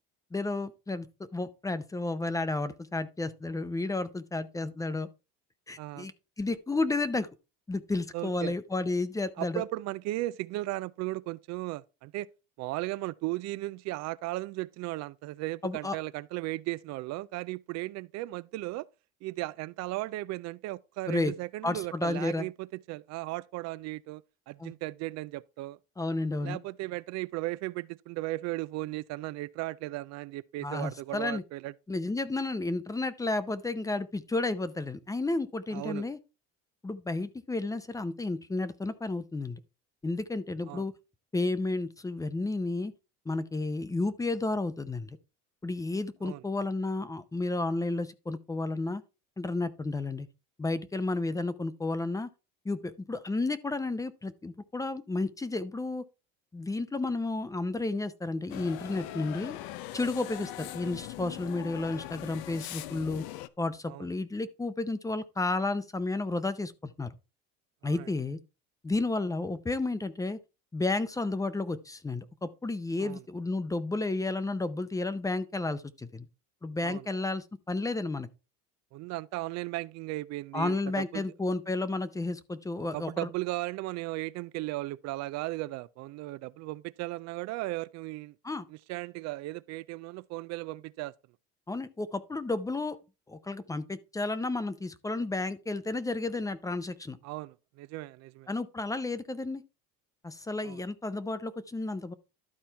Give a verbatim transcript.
నేను ఫ్రెండ్స్ మొ friends mobile ఆడెవరితో chat చేస్తున్నాడు, వీడెవరితో చాట్ చేస్తున్నాడో, ఇ ఆ! ఇది ఎక్కువుండేదండి నాకు. ఇది ఓకే. తెలుసుకోవాలి. వాడు ఏం చేత్తన్నాడు. అప్పుడప్పుడు మనకి సిగ్నల్ రానప్పుడు గూడా కొంచెం అంటే మామూలుగా మనం టూ జీ నుంచి ఆ కాలం నుంచి వచ్చినోళ్ళం. అంతసేపు అప్ ఆహ్, గంటలు, గంటలు వెయిట్ జేసినోళ్ళం. కానీ ఇప్పుడేంటంటే మధ్యలో ఇది ఎంత అలవాటయిపోయిందంటే ఒక్క రెండు "ఒరేయ్! సెకండ్లు హాట్‌స్పాట్ అట్లా ఆన్ లాగ్ చేయరా." అయిపోతే చాలు. ఆ! హాట్‌స్పాట్ ఆన్ జేయటం, అవును. అర్జెంట్, అర్జెంట్ అని చెప్పటం. అవునండి. అవును. లేపోతే వెంటనే ఇప్పుడు వైఫై పెట్టించుకుంటే వైఫై వాడికి ఫోను జేసి, "అన్న నెట్ రావట్లేదన్నా" అని జెప్పేసి వాడితో గొడవ అస్సలండి. పడటం ఇలా నిజం చెప్తున్నానండి. ఇంటర్నెట్ లేపోతే ఇంక ఆడు పిచ్చోడయిపోతాడండి. అయినా అవును. ఇంకోటేంటండి, ఇప్పుడు బయటికి వెళ్ళినా సరే అంతా ఇంటర్నెట్‌తోనే పనవుతుందండి. ఎందుకంటే అండి, ఇప్పుడు అవును. పేమెంట్స్ ఇవన్నీని మనకి యూపీఐ ద్వారా అవుతుందండి. ఇప్పుడు ఏది అవును. కొనుక్కోవాలన్నా ఆహ్, మీరు ఆన్‌లైన్‌లో సి కొనుక్కోవాలన్నా ఇంటర్నెట్ ఉండాలండి. బయటికెళ్ళి మనం ఏదన్నా కొనుక్కోవాలన్నా యూపీఐ. ఇప్పుడు అన్నీ కూడానండి ప్రతి ఇప్పుడు కూడా మంచి జ ఇప్పుడు దీంట్లో మనము అందరూ ఏం చేస్తారంటే ఈ ఇంటర్నెట్‌నండి చెడుగా ఉపయోగిస్తారు. ఈ సోషల్ మీడియాలో ఇన్‌స్టాగ్రామ్, ఫేస్‌బుకులు, వాట్సాప్‌లు అవును. ఈటిల్లో ఎక్కువ ఉపయోగించి వాళ్ళ కాలాన్ని, సమయాన్ని వృధా చేసుకుంటున్నారు. అయితే అవునండి. దీనివల్ల ఉపయోగం ఏంటంటే బ్యాంక్స్ అందుబాటులోకొచ్చేసినాయండి. ఒకప్పుడు ఏది అవును. నువ్వు డబ్బులెయ్యాలన్నా, డబ్బులు తీయాలన్నా బ్యాంక్‌కెళ్ళాల్సొచ్చేదండి. ఇప్పుడు అవును. బ్యాంక్‌కెళ్ళాల్సిన పని లేదండి మనకి. ముందు అంతా ఆన్‌లైన్ బ్యాంకింగ్ అయిపోయింది. ఆన్‌లైన్ డబ్బులు బ్యాంకింగ్ తి ఫోన్‌పేలో మనం చేసేసుకోవచ్చు. ఒ ఒకప్పుడు ఒకడు డబ్బులు కావాలంటే మనం ఏటీఎంకెళ్ళేవాళ్ళు. ఇప్పుడు అలా గాదు గదా! ముందు డబ్బులు పంపించాలన్నా గూడా ఎవరికి ఇన్ ఆ! ఇన్‌స్టాంట్‌గా ఏదో పేటీఎంలోనో, ఫోన్‌పేలో పంపించేస్తున్నాం. అవునండి. ఒకప్పుడు డబ్బులు ఒకళ్ళకి పంపించాలన్నా, మనం తీసుకోవాలన్నా బ్యాంక్‌కెళ్తేనే జరిగేదండి ఆ ట్రాన్సాక్షన్. అవును. నిజమే. నిజమే. కానీ ఇప్పుడు అలా లేదు కదండీ. అస్సల అవును. ఎంత అందుబాటులోకొచ్చిందో అంత బా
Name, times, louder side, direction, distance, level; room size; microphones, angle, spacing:
voice 1, 0.3-1.1 1.3-5.1 5.7-6.1 6.4-7.3 7.7-9.6 15.6-16.0 21.1-21.3 21.6-22.5 24.6-24.7 26.0-26.6 30.6-31.4 31.9-36.2 36.8-39.6 40.0-40.9 41.3-42.9 43.3-45.2 45.6-49.0 49.4-50.3 50.6-52.3 52.6-56.0 56.5-59.6 59.9-63.2 63.6-67.1 67.8-68.4 68.8-70.4 70.7-76.3 76.6-78.3 80.5-83.3 88.4-88.6 91.7-93.0 93.3-97.2 98.5-99.6 100.2-102.1, left 2 dB, 10° left, 0.6 m, -32 dB
voice 2, 5.8-6.1 8.1-8.5 9.4-12.3 12.6-18.9 19.2-25.8 26.4-31.7 35.7-36.0 40.7-40.9 46.2-46.4 63.9-64.1 67.8-68.1 73.0-73.2 76.8-77.0 78.9-81.2 82.8-88.4 88.7-91.1 97.2-98.5 100.6-100.8, right 18 dB, 60° right, 0.5 m, -36 dB
sound 1, 58.5-63.5, left 14 dB, 80° left, 0.7 m, -41 dB
12.0 x 4.3 x 4.5 m
cardioid pair, 120°, 30 cm